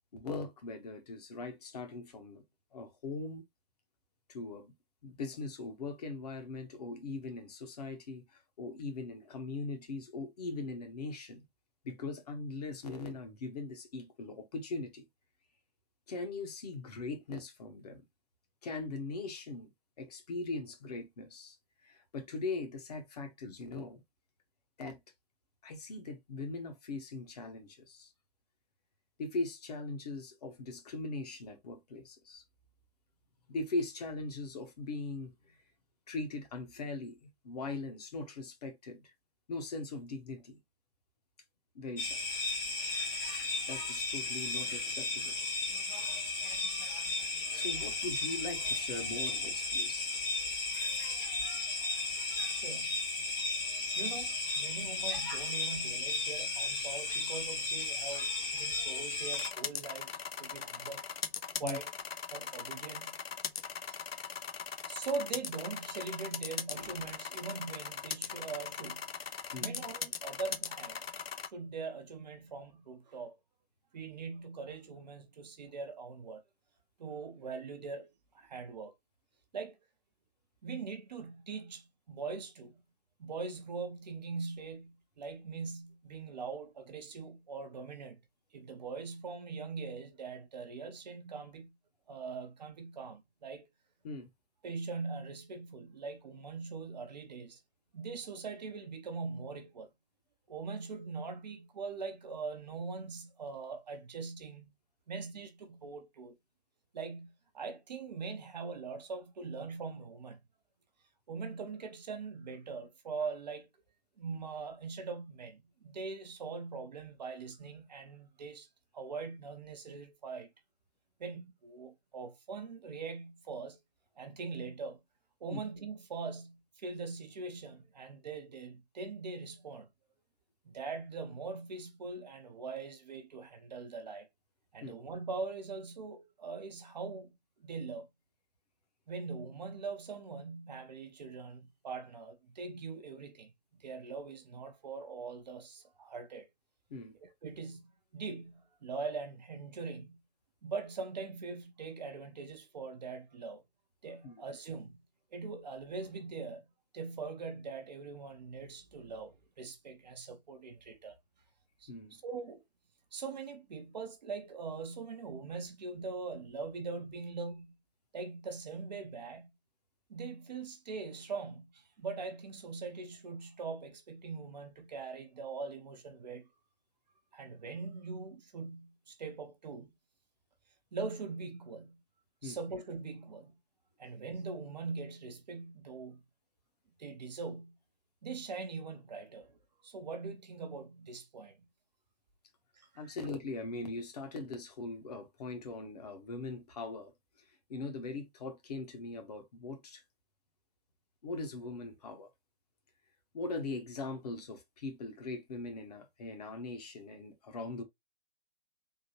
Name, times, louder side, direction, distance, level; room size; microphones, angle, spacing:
voice 1, 0.1-2.4 2.7-3.4 4.3-4.7 5.0-11.4 11.8-15.0 16.1-18.1 18.6-19.7 20.0-21.6 21.8-24.0 24.8-25.0 25.6-28.1 29.2-32.4 33.5-35.6 36.1-39.1 39.5-40.6 41.7-42.2 43.7-45.3 47.5-50.0 61.6-61.8 69.5-69.7 94.0-94.3 125.5-125.6 134.8-135.0 146.9-147.2 154.2-154.4 161.9-162.2 182.4-182.6 192.9-197.1 197.7-200.0 201.2-202.3 203.3-207.8, left 3 dB, 40° left, 1.1 m, -40 dB
sound 1, 42.0-59.5, left 3 dB, 10° left, 0.5 m, -34 dB
voice 2, 52.5-53.0 54.0-61.0 61.6-61.9 62.3-63.2 63.9-64.0 64.9-69.1 69.6-71.0 71.5-73.4 73.9-76.4 77.0-78.1 78.3-78.9 79.5-79.8 80.6-82.8 83.2-88.2 88.5-91.8 92.1-93.7 94.6-97.6 97.9-99.9 100.5-104.6 105.1-106.4 106.9-110.4 111.3-113.7 114.2-118.7 118.9-120.5 121.2-123.8 124.2-125.0 125.4-129.9 130.7-134.3 134.7-138.1 139.1-143.5 143.8-146.5 147.2-150.2 150.6-153.6 154.0-155.0 155.3-156.7 156.9-161.2 161.8-162.6 163.1-167.8 168.1-169.5 170.1-176.5 177.3-179.9 180.9-182.0 182.4-183.6 184.0-186.2 187.0-187.8 188.2-191.6 192.7-193.2, right 4 dB, 45° right, 0.7 m, -42 dB
sound 2, 59.3-71.5, left 7 dB, 70° left, 0.6 m, -40 dB
3.8 x 2.8 x 2.8 m
figure-of-eight pair, 135°, 31 cm